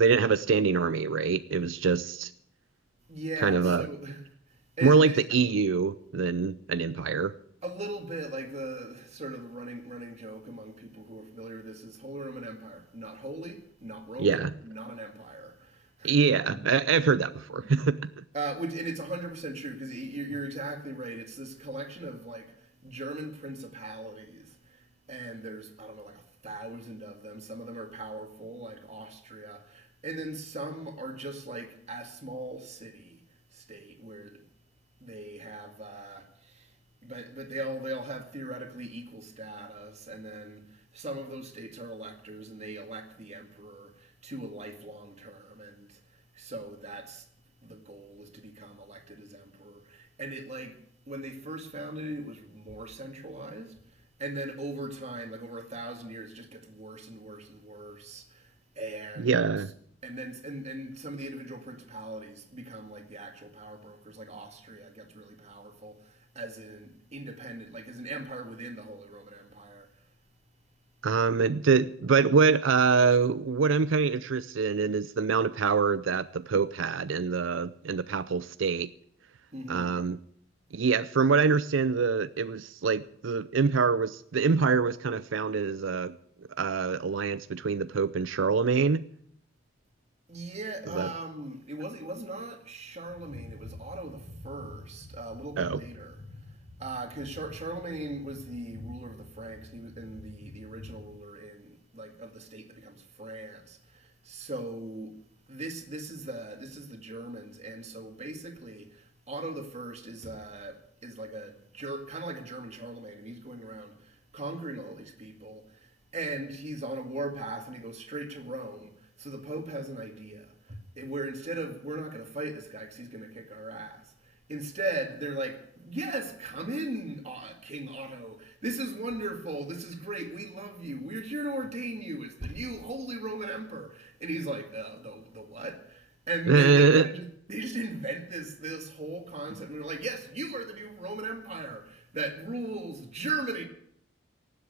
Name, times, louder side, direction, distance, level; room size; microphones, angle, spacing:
voice 1, 0.0-2.3 3.4-3.9 4.8-7.3 14.2-14.5 16.0-18.2 59.2-59.7 71.0-78.9 79.7-80.2 80.7-86.2 86.6-89.1 90.9-91.1 95.6-95.8 136.5-137.1, right 5 dB, 90° right, 0.5 m, -25 dB
voice 2, 3.1-4.2 4.5-5.2 7.6-16.2 16.5-16.6 17.6-17.8 18.3-34.4 35.0-36.8 37.0-47.3 47.6-50.8 51.1-59.4 60.0-70.1 79.5-80.0 90.3-105.2 105.5-143.6, right 2 dB, 35° right, 2.2 m, -39 dB
sound 1, 93.1-101.2, left 1 dB, 15° left, 5.4 m, -47 dB
18.0 x 7.9 x 8.3 m
head